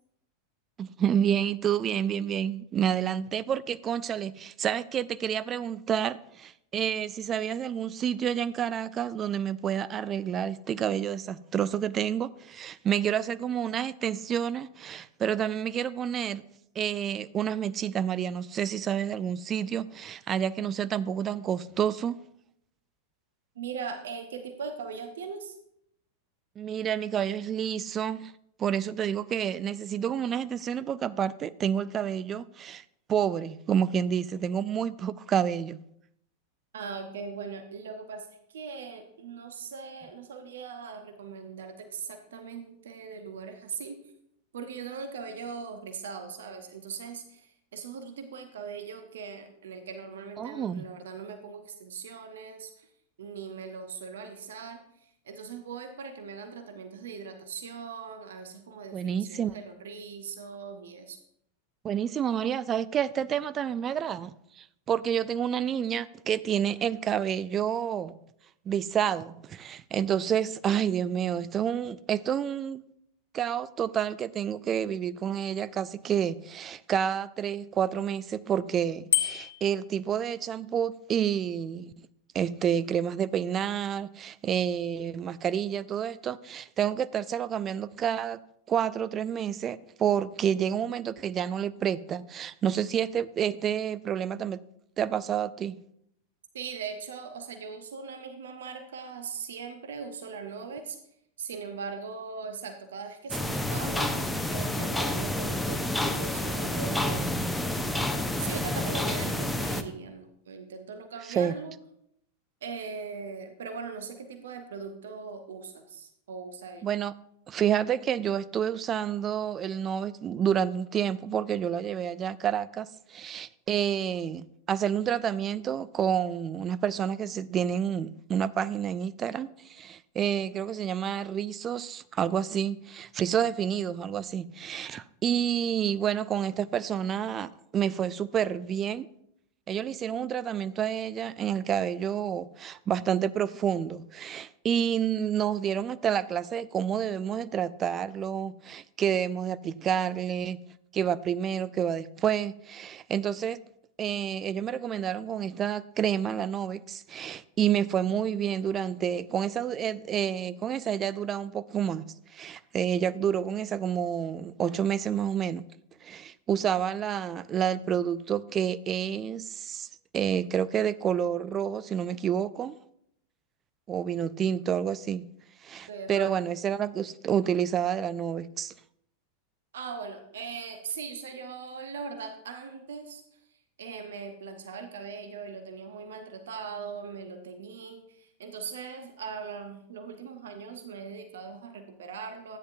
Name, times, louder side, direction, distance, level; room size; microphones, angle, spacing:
voice 1, 0.8-16.4 16.8-22.2 26.6-28.3 28.6-32.8 33.1-35.8 50.4-50.9 58.9-59.6 61.8-68.2 68.7-72.8 73.3-81.9 82.3-88.4 88.7-94.6 95.0-95.8 111.3-111.6 116.8-117.1 117.5-139.1 139.7-150.6 150.9-153.6 154.0-165.7 166.0-169.9 170.1-172.8 173.9-175.3 175.6-178.7, right 9 dB, 25° right, 0.3 m, -29 dB
voice 2, 23.5-25.5 36.7-44.0 44.5-52.9 53.2-61.2 96.5-101.0 101.4-111.7 112.6-116.9 175.9-176.3 179.7-183.2 183.8-192.6, right 5 dB, 60° right, 0.8 m, -40 dB
Bicycle bell, 79.1-79.7, left 11 dB, 65° left, 0.5 m, -27 dB
sound 1, 103.3-109.8, left 1 dB, 5° left, 0.7 m, -29 dB
13.0 x 9.5 x 2.5 m
figure-of-eight pair, 90°, 0 cm